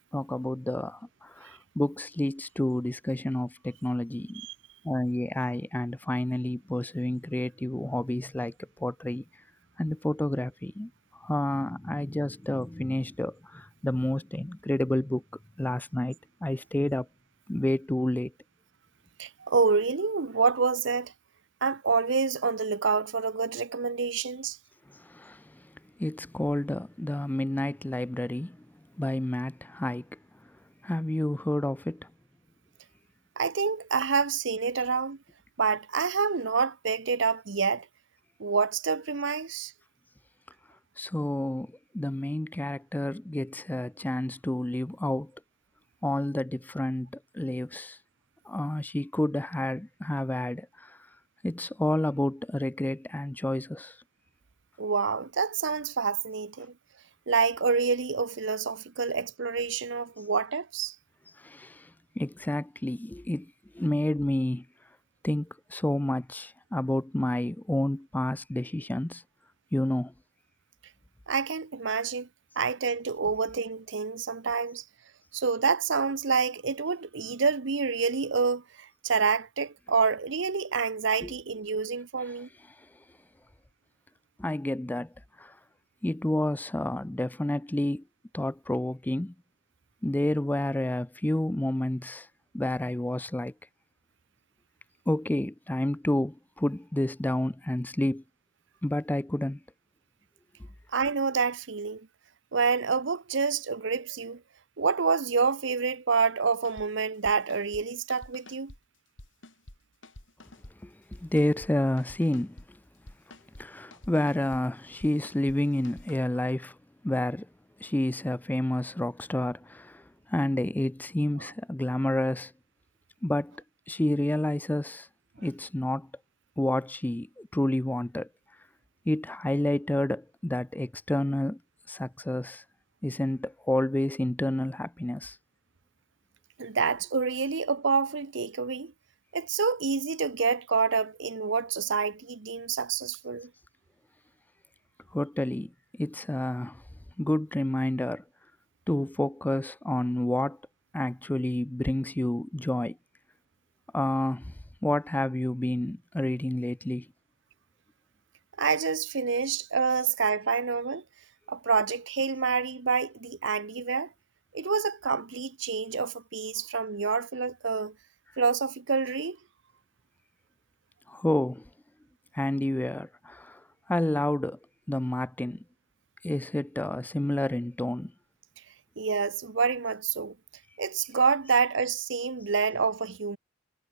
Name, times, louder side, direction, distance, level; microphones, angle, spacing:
voice 1, 0.1-4.4 4.8-8.5 8.8-9.2 9.8-10.9 11.2-15.2 15.6-16.2 16.4-17.1 17.5-18.3 25.1-25.4 26.0-28.6 29.0-30.1 30.8-32.1 41.0-41.7 41.9-45.3 46.0-47.1 47.3-48.0 48.5-50.9 51.4-53.9 61.4-61.9 62.2-64.6 65.2-69.2 69.7-70.1 81.2-81.3 84.4-85.1 85.4-85.5 86.0-88.0 88.3-89.3 90.0-92.3 92.5-93.5 95.1-98.2 98.8-99.6 110.8-110.9 111.2-112.6 113.6-116.7 117.0-117.5 117.8-120.0 120.3-122.5 123.2-125.1 125.4-126.1 126.6-128.3 129.1-131.6 131.9-132.6 133.0-135.4 145.1-145.7 146.0-146.8 147.2-148.2 148.9-150.6 150.9-153.0 153.9-154.5 154.8-157.1 171.1-171.6 172.3-173.6 173.9-174.6 174.9-175.6 176.2-178.1, left 1 dB, 10° left, 0.4 m, -29 dB
voice 2, 19.2-21.1 21.6-24.6 33.4-35.2 35.6-37.9 38.4-39.7 54.8-56.7 57.3-60.9 71.3-72.3 72.6-74.8 75.3-78.6 79.0-82.5 100.9-102.1 102.5-104.4 104.8-108.7 136.6-138.9 139.3-143.5 158.6-161.0 161.5-164.1 164.5-167.9 168.4-169.4 179.0-180.3 180.8-183.4, right 5 dB, 65° right, 0.8 m, -27 dB
sound 1, 106.6-106.9 107.2-107.8 108.1-108.8 109.2-110.7 111.1-111.7 112.0-112.7 113.1-113.7 113.9-114.6 115.0-116.2, left 1 dB, 70° left, 3.3 m, -49 dB
head